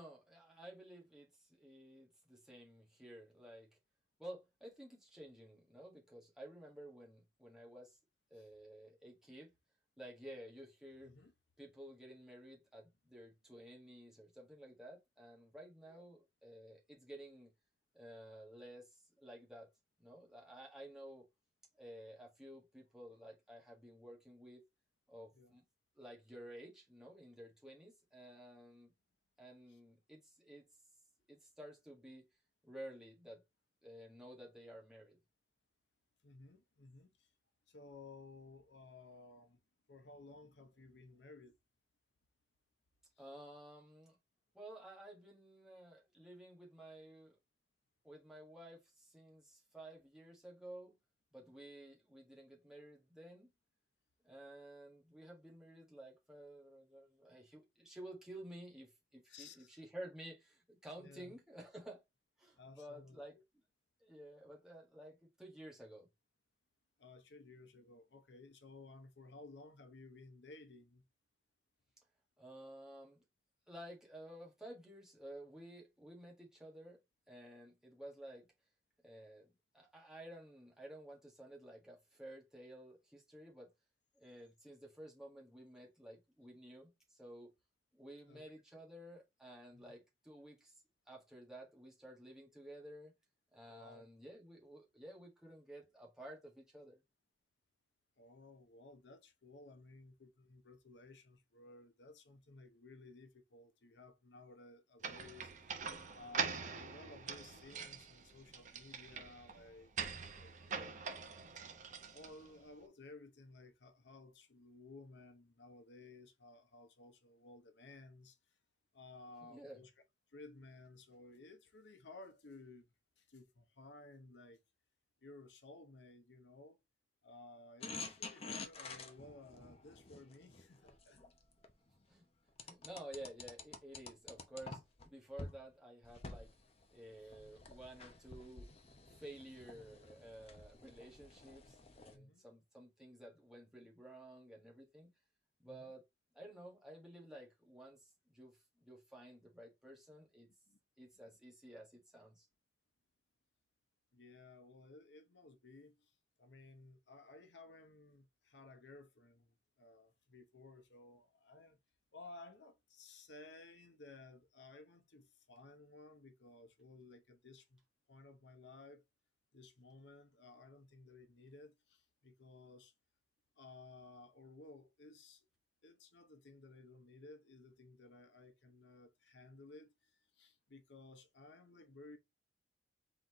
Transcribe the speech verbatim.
No, I believe it's it's the same here. Like, well, I think it's changing, no? Because I remember when when I was uh, a kid, like yeah, you hear Mm-hmm. people getting married at their twenties or something like that, and right now uh, it's getting uh, less like that. No, I I know uh, a few people like I have been working with of Yeah. mm, like your age, no, in their twenties, and and it's it's it starts to be rarely that uh, know that they are married. Mm-hmm. Mm-hmm. So, um, for how long have you been married? Um, well, I, I've been uh, living with my with my wife since five years ago, but we we didn't get married then, and we have been married like for, uh, he, she will kill me if if he if she heard me Yeah, counting, but absolutely. like yeah, but uh, like two years ago. Uh, two years ago. Okay, so and for how long have you been dating? Um, like uh, five years, uh, we we met each other, and it was like uh, I, I don't I don't want to sound it like a fairy tale history, but uh, since the first moment we met, like we knew, so we met Okay. each other, and Mhm. like two weeks after that, we start living together, Wow. and yeah, we, we yeah we couldn't get apart of each other. Oh, well, that's cool. I mean, congratulations, bro. That's something like really difficult you have nowadays. Uh, with all of these things on social media, like all about everything, like how, how to the woman nowadays, how how's also all the men's, uh, Yeah. those kind of treatments. So it's really hard to to find like your soulmate. You know, uh, it's really hard. Uh, well, uh, this for me. No, yeah, yeah, it, it is. Of course, before that, I had like uh, one or two failure uh, relationships and Mhm, some some things that went really wrong and everything. mhm. But I don't know. I believe like once you f- you find the right person, it's it's as easy as it sounds. Yeah, well, it, it must be. I mean, I, I haven't had a girlfriend uh, before, so I well, I'm not saying that I want to find one because, well, like at this point of my life, this moment, uh, I don't think that it needed because uh, or well, it's it's not the thing that I don't need it, it's the thing that I, I cannot handle it because I'm like very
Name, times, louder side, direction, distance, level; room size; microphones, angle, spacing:
voice 1, 0.0-3.7 4.2-8.0 8.3-9.5 10.0-11.1 11.6-17.5 17.9-19.7 20.0-21.2 21.8-24.6 25.1-25.6 26.0-28.9 29.4-30.6 31.3-32.3 32.6-33.4 33.8-35.2 43.2-44.2 44.5-47.4 48.0-50.9 51.3-53.5 54.2-62.0 62.4-63.4 64.0-66.1 72.4-73.2 73.7-77.0 77.3-78.5 79.0-83.7 84.1-87.5 87.9-90.7 91.1-93.1 93.5-97.0 119.4-119.8 132.1-132.3 132.6-136.5 136.9-138.7 139.1-145.1 145.6-146.0 146.3-150.5 151.0-152.5, right 1 dB, 5° right, 1.6 m, -53 dB
voice 2, 36.2-37.3 37.7-39.6 39.9-41.5 43.2-43.3 59.3-59.8 61.0-61.3 62.6-63.2 67.0-71.0 88.3-88.4 89.7-89.9 93.7-94.0 98.2-105.5 106.1-110.1 110.3-111.2 112.1-118.4 118.9-119.9 120.3-124.6 125.2-126.8 127.2-131.2 142.1-142.4 145.7-145.9 150.7-150.8 154.1-156.1 156.4-161.8 162.1-167.8 168.1-169.0 169.5-172.9 173.6-175.5 175.8-182.2, left 3 dB, 80° left, 0.8 m, -57 dB
sound 1, 105.0-112.7, right 5 dB, 45° right, 0.8 m, -44 dB
sound 2, 127.8-131.7 132.6-135.0 135.4-135.6 136.0-142.1, left 3 dB, 35° left, 0.7 m, -50 dB
4.2 x 3.9 x 3.0 m
head